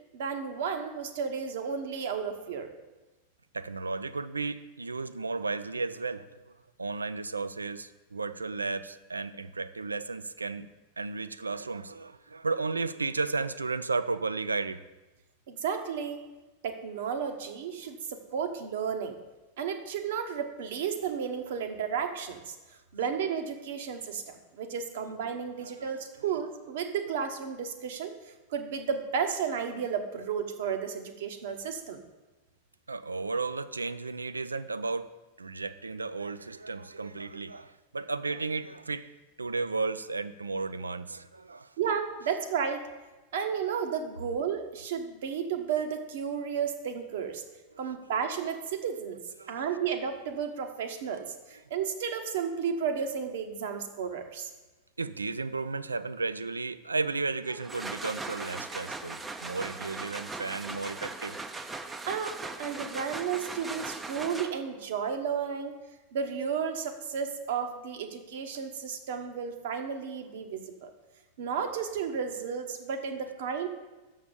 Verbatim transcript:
than one who studies only out of fear. Technology could be used more wisely as well. Online resources, virtual labs, and interactive lessons can enrich classrooms, but only if teachers and students are properly guided. Exactly. Technology should support learning and it should not replace the meaningful interactions. Blended education system, which is combining digital tools with the classroom discussion, could be the best and ideal approach for this educational system. Uh, overall, the change we need isn't about rejecting the old systems completely, but updating it fit today worlds and tomorrow demands. Yeah, that's right. And you know, the goal should be to build the curious thinkers, compassionate citizens, and the adaptable professionals instead of simply producing the exam scorers. If these improvements happen gradually, I believe education will become more inclusive and more practical. Ah, and when the students truly enjoy learning, the real success of the education system will finally be visible. Not just in results, but in the kind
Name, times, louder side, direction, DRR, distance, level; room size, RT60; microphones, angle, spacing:
voice 1, 0.1-2.7 15.5-16.2 16.6-19.2 19.6-22.5 22.9-32.0 41.8-42.8 43.3-47.4 47.8-49.2 49.5-54.5 62.1-65.7 66.1-70.9 71.4-73.7, right 7 dB, 55° right, 6 dB, 0.9 m, -33 dB
voice 2, 3.5-6.4 6.8-10.7 11.0-14.8 25.6-25.9 32.9-35.1 35.4-39.1 39.4-41.7 49.4-49.7 55.0-61.4, right 3 dB, 80° right, 14 dB, 0.3 m, -34 dB
sound 1, 57.5-64.8, right 3 dB, 15° right, 0.5 m, -39 dB
6.7 x 5.6 x 6.9 m, 1.1 s
figure-of-eight pair, 90°, 0 cm